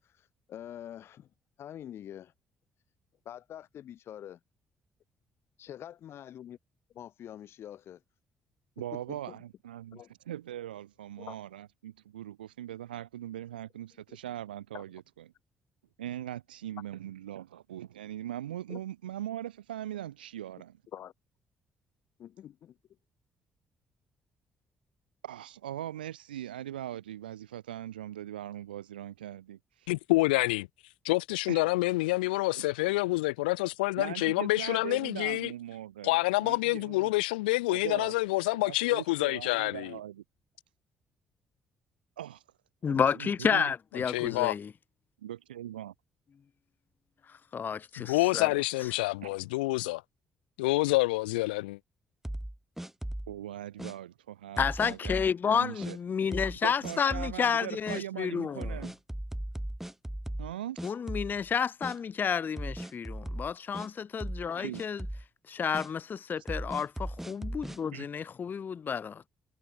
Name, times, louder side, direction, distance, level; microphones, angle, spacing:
voice 1, 0.0-1.3 1.6-2.3 3.3-4.4 5.6-6.6 6.9-8.0 8.9-9.2 9.9-10.1 11.3-11.4 14.7-14.8 18.7-18.8 20.9-21.1 22.2-22.8, left 10 dB, 55° left, 7.4 m, -45 dB
voice 2, 8.8-15.0 16.0-20.8 25.2-29.9 31.5-31.6 32.5-32.6 34.0-37.1 37.7-38.1 38.5-40.2 42.2-42.4 42.8-43.7 45.2-45.9 53.3-55.2 55.5-56.0 56.6-58.9 60.4-60.9 64.6-64.8 66.4-66.5 67.9-68.1, right 12 dB, 80° right, 4.1 m, -40 dB
voice 3, 29.9-30.7 31.0-35.5 36.0-40.0 44.1-44.6 48.0-50.0 50.6-51.8, left 21 dB, 75° left, 1.4 m, -27 dB
voice 4, 42.8-44.7 47.3-48.5 54.6-58.8 60.8-65.0 65.5-69.3, left 7 dB, 40° left, 0.7 m, -31 dB
sound 1, 52.2-53.4 53.8-53.9 54.6-55.3 55.8-56.0 56.3-56.6 56.8-57.4 57.9-58.0 58.6-60.5 60.8-61.5 61.8-62.0 62.6-63.9 64.2-64.5 64.7-65.3 65.7-65.9 66.5-67.8, right 1 dB, 5° right, 4.4 m, -37 dB
figure-of-eight pair, 45°, 5 cm